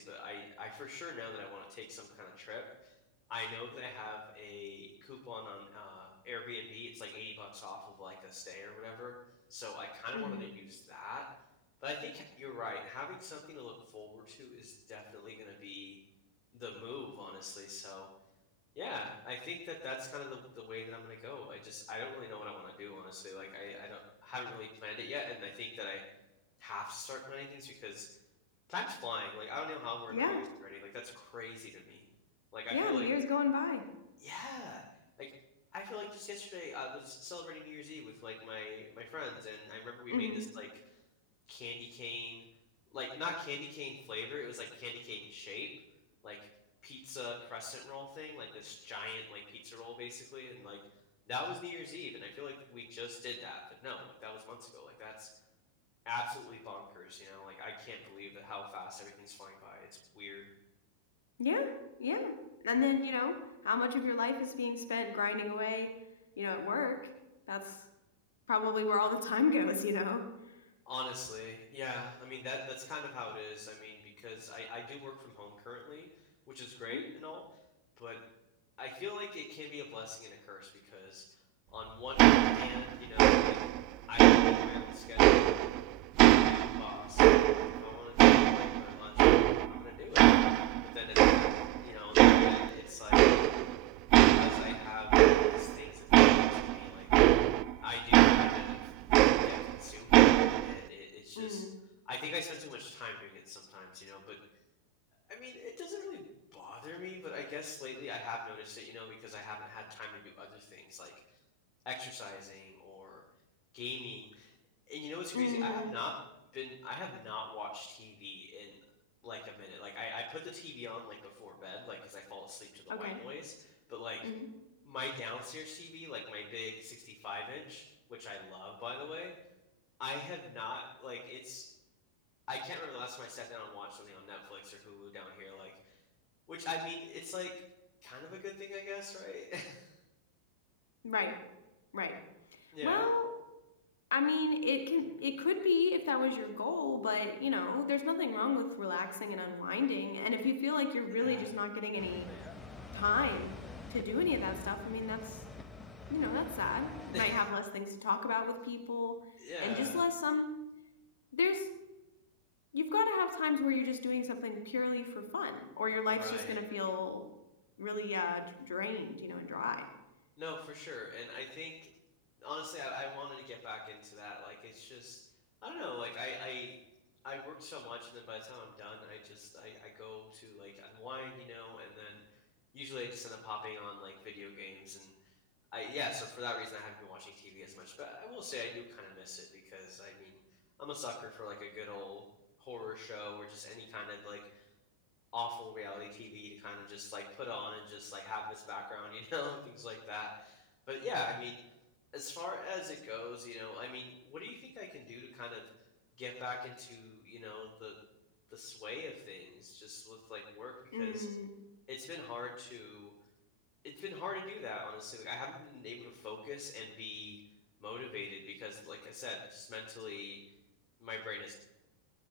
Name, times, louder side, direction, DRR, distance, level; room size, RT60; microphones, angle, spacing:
voice 1, 0.0-3.0 3.3-9.2 9.5-11.2 11.8-16.0 16.5-18.1 18.7-26.0 26.6-28.1 28.7-32.0 32.5-33.1 34.2-35.3 35.7-41.0 41.5-42.4 42.9-45.7 46.2-46.4 46.8-50.8 51.3-55.3 56.0-59.9 60.1-60.4 70.9-77.6 78.0-78.2 78.8-81.4 81.7-83.6 84.1-85.7 86.2-90.6 90.9-93.2 94.1-97.4 97.8-98.9 99.3-101.6 102.0-104.4 105.3-106.2 106.5-111.4 111.8-113.2 113.7-114.5 114.9-116.1 116.5-118.8 119.2-124.2 124.8-127.8 128.2-129.3 130.0-131.7 132.5-136.0 136.5-137.5 138.0-140.0 142.7-143.0 151.1-151.5 157.1-157.4 159.4-160.0 166.1-166.6 170.4-171.9 172.4-175.2 175.6-176.8 177.2-182.4 182.7-185.4 185.7-190.4 190.8-192.2 192.6-194.7 195.3-201.6 202.1-205.8 206.2-208.0 208.5-211.2 211.9-213.1 213.8-217.4 217.8-220.4 221.0-221.5, left 4 dB, 30° left, -1 dB, 3.1 m, -44 dB
voice 2, 10.1-10.4 30.1-30.4 32.7-33.8 40.1-40.4 61.4-61.7 62.0-62.4 62.6-63.4 63.6-65.9 66.4-67.0 67.5-67.8 68.5-70.2 76.9-77.0 101.4-101.7 115.3-115.9 122.9-123.2 124.2-124.5 141.0-141.4 141.9-142.2 142.8-143.3 144.1-152.3 152.9-153.5 153.9-155.4 156.1-159.2 159.6-160.5 161.3-161.7 162.7-167.2 167.8-169.9 210.9-211.5, left 5 dB, 65° left, 7 dB, 1.8 m, -33 dB
sound 1, 82.2-82.9 83.2-83.8 84.2-85.8 86.2-87.8 88.2-89.8 90.1-90.8 91.1-91.8 92.1-92.7 93.1-93.8 94.1-97.7 98.1-99.8 100.1-100.7, right 17 dB, 40° right, 0.6 m, -23 dB
sound 2, 152.0-157.4, left 4 dB, 15° left, 1.1 m, -47 dB
23.0 x 11.5 x 4.5 m, 0.98 s
figure-of-eight pair, 90°, 0 cm